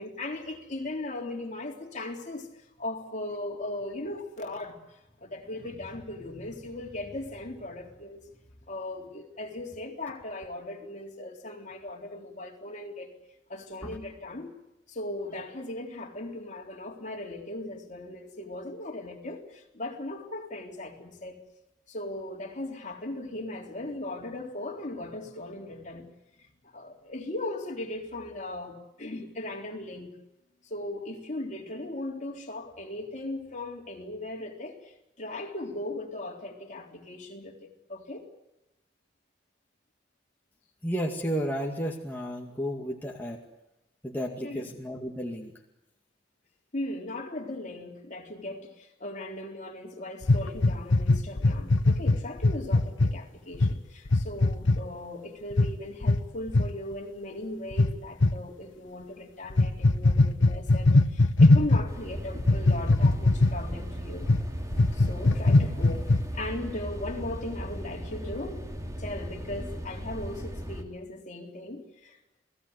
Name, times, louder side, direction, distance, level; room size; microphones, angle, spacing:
voice 1, 0.0-2.5 2.8-8.3 8.7-13.1 13.5-14.5 14.9-21.4 21.9-26.1 26.4-30.1 30.6-38.3 44.4-44.7 46.7-64.3 64.9-66.1 66.3-68.7 69.0-72.2, left 1 dB, 40° left, 3.8 m, -38 dB
voice 2, 40.8-43.4 44.0-45.5, equal, 10° left, 2.3 m, -32 dB
sound 1, 50.2-53.1 53.5-53.7 54.0-54.8 55.5-55.7 56.0-56.2 56.5-56.7 57.7-58.3 59.5-61.8 62.4-63.8 64.2-64.4 64.7-66.4, left 2 dB, 85° left, 1.1 m, -21 dB
sound 2, 61.9-70.8, equal, 20° right, 2.9 m, -37 dB
30.0 x 19.0 x 8.2 m
head